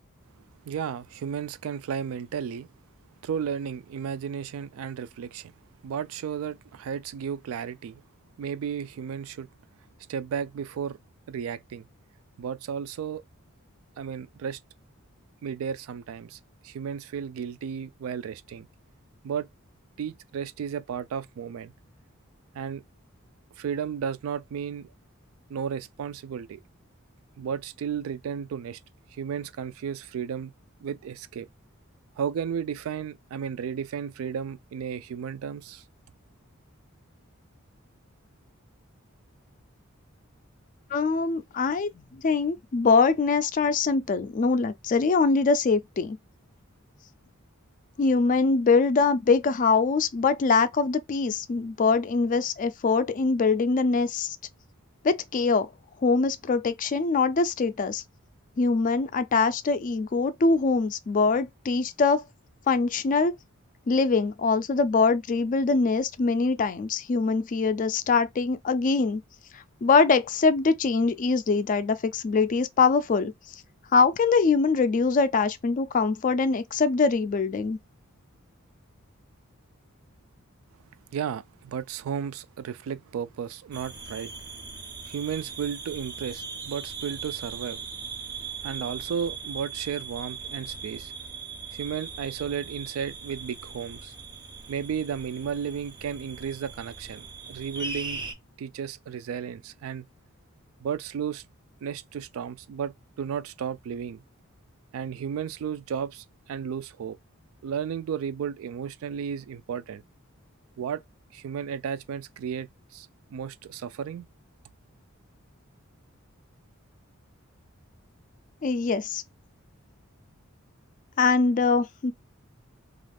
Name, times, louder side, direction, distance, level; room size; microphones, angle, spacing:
voice 1, 0.7-2.7 3.2-5.5 5.8-8.0 8.4-9.5 10.1-11.0 11.3-11.9 12.4-13.2 14.0-14.6 15.4-18.7 19.2-19.5 20.0-21.7 22.5-22.8 23.6-24.9 25.5-26.6 27.4-28.8 29.1-30.5 30.8-31.5 32.2-35.8 81.1-84.3 85.0-87.9 88.6-91.1 91.7-94.1 94.7-98.2 98.6-100.1 100.8-101.4 101.8-104.2 104.9-107.2 107.6-110.0 110.8-111.0 111.3-114.2, right 7 dB, 75° right, 0.3 m, -33 dB
voice 2, 40.9-46.2 48.0-54.4 55.0-55.7 56.0-58.0 58.6-62.2 62.7-63.3 63.9-69.2 69.8-73.3 73.9-77.8 118.6-119.2 121.2-122.1, left 4 dB, 40° left, 0.3 m, -23 dB
sound 1, 83.7-98.3, right 5 dB, 20° right, 0.5 m, -39 dB
2.4 x 2.2 x 3.4 m
head